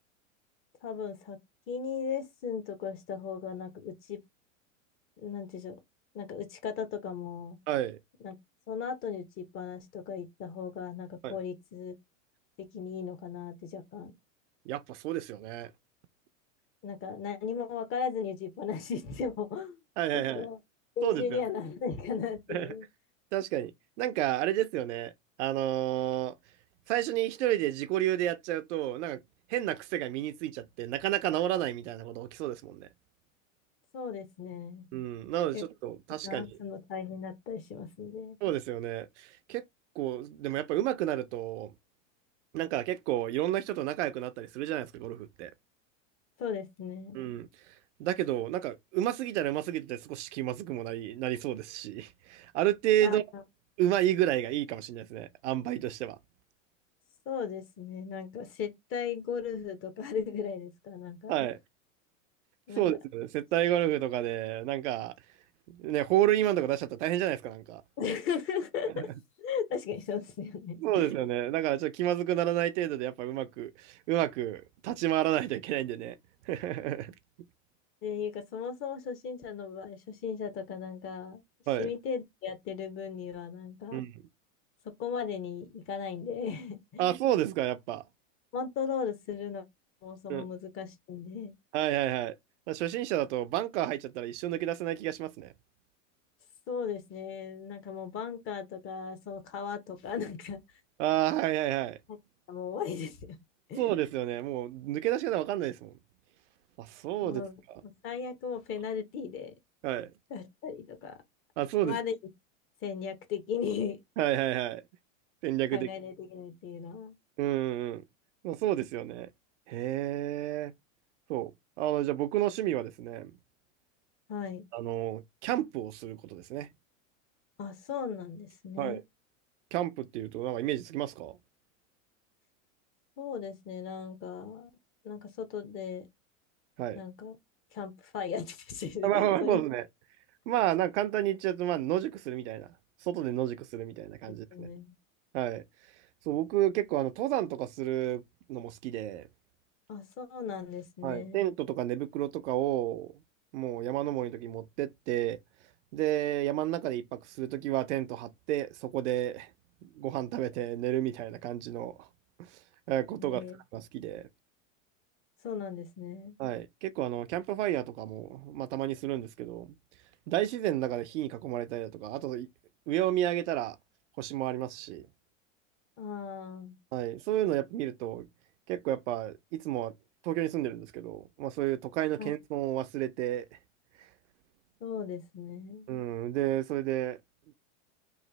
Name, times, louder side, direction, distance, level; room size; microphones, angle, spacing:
voice 1, 0.8-1.4 1.7-4.2 5.2-5.8 6.1-7.6 8.2-8.4 8.7-11.9 12.6-14.2 16.8-19.8 20.1-20.6 21.0-22.8 33.9-34.9 35.5-35.6 36.2-38.4 46.4-47.2 53.0-53.4 57.3-61.3 62.7-62.9 68.0-69.1 69.4-71.1 78.0-81.4 81.8-84.0 85.0-87.1 88.5-89.6 90.0-91.5 96.7-100.6 102.5-103.4 103.7-103.9 107.2-107.6 107.8-109.5 110.3-111.2 111.8-112.1 112.8-114.0 115.7-117.1 124.3-124.6 127.6-129.0 133.2-134.7 135.0-136.1 136.9-137.4 137.7-139.6 144.5-144.9 149.9-151.4 163.2-163.6 165.4-166.3 176.0-176.8 182.2-182.3 184.8-185.9, left 6 dB, 35° left, 0.9 m, -37 dB
voice 2, 7.7-8.0 11.2-11.4 14.7-15.7 20.0-20.5 21.0-21.2 22.5-22.7 23.3-23.7 24.0-25.1 25.4-26.3 26.9-29.2 29.5-32.9 34.9-36.5 38.4-39.6 40.0-41.7 42.5-45.5 47.1-47.5 48.0-53.2 53.8-56.2 61.3-61.6 62.8-65.1 65.7-67.8 69.0-69.1 70.8-76.2 76.5-77.1 81.7-81.9 83.9-84.1 87.0-88.0 90.3-90.5 91.7-92.3 92.7-95.5 101.0-102.0 103.8-105.9 106.8-107.4 107.7-107.8 109.8-110.1 111.6-112.0 114.2-114.8 115.4-115.9 117.4-118.0 118.4-119.3 119.7-120.7 121.3-121.5 121.8-123.3 124.7-126.7 128.8-129.0 129.7-131.4 136.8-137.0 139.0-139.8 140.5-142.7 143.0-144.7 145.3-145.6 146.3-148.2 148.5-149.3 151.0-153.1 153.5-155.4 155.9-159.5 159.8-162.1 162.9-163.4 163.7-164.3 166.4-169.7 170.3-172.5 172.9-173.8 174.2-175.0 176.9-178.3 178.7-179.9 180.2-183.5 185.9-187.2, right 13 dB, 65° right, 0.6 m, -31 dB
3.2 x 2.6 x 3.9 m
supercardioid pair, 135°, 39 cm